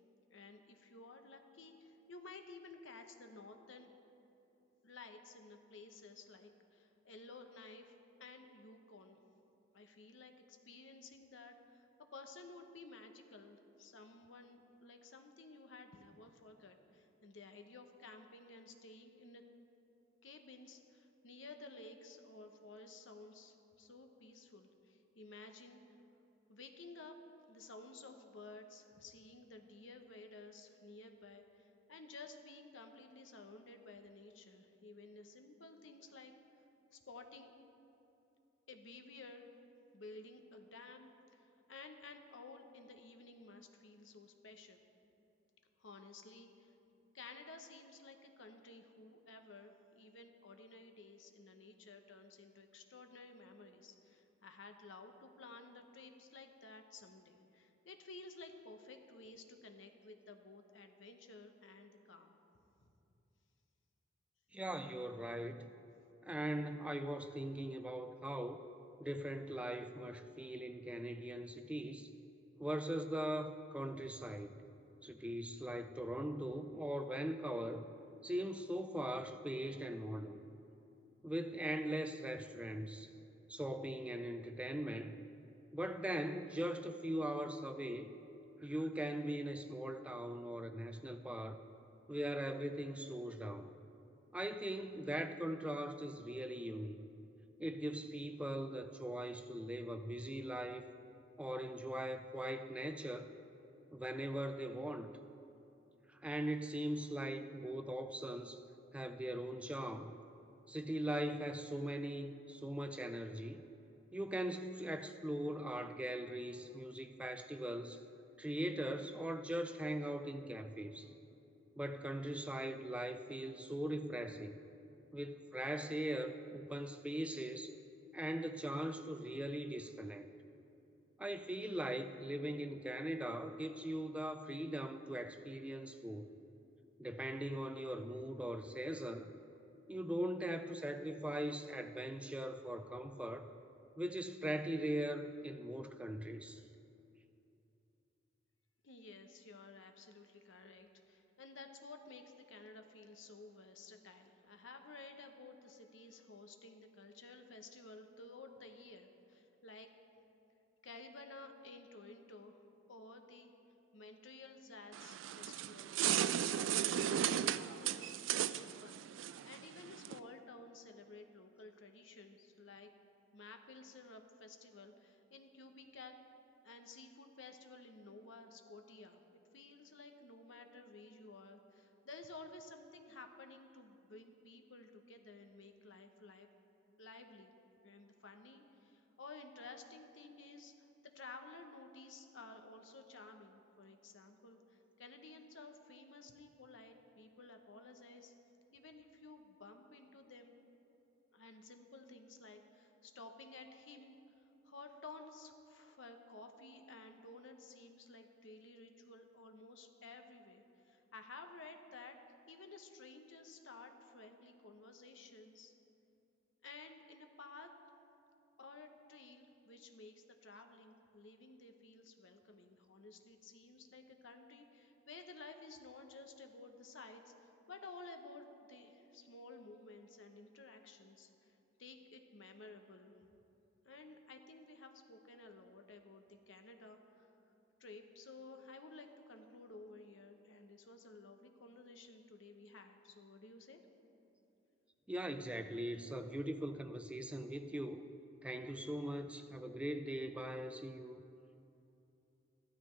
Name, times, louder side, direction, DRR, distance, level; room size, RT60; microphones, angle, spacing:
voice 1, 0.3-3.9 4.8-9.2 9.7-11.9 12.1-19.4 20.2-25.8 26.5-27.2 27.5-36.3 36.9-37.5 38.7-39.5 39.9-44.8 45.8-46.7 47.1-62.4 62.8-62.9 148.8-159.9 160.8-162.6 162.9-163.5 163.9-172.9 173.3-176.1 176.6-179.2 179.5-186.5 187.0-187.5 187.8-190.9 191.1-198.3 198.7-200.6 201.3-204.1 204.6-212.2 212.5-215.7 216.6-217.7 218.6-233.3 233.8-237.3 237.8-243.8, left 3 dB, 85° left, 6 dB, 0.9 m, -55 dB
voice 2, 64.5-65.6 66.2-68.6 69.0-72.1 72.6-74.5 75.0-77.8 78.2-80.4 81.2-83.1 83.5-85.2 85.7-88.1 88.6-91.6 92.1-93.7 94.3-97.1 97.6-100.9 101.4-103.3 103.9-105.1 106.1-108.6 108.9-110.1 110.7-113.6 114.1-118.0 118.4-121.1 121.8-124.6 125.1-127.7 128.1-130.3 131.2-136.3 137.0-139.3 139.9-143.5 144.0-146.6 245.1-248.0 248.4-251.2, right 1 dB, 5° right, 8 dB, 0.4 m, -40 dB
sound 1, 164.9-170.2, right 10 dB, 85° right, 0.3 m, -36 dB
15.0 x 12.5 x 3.3 m, 2.8 s
head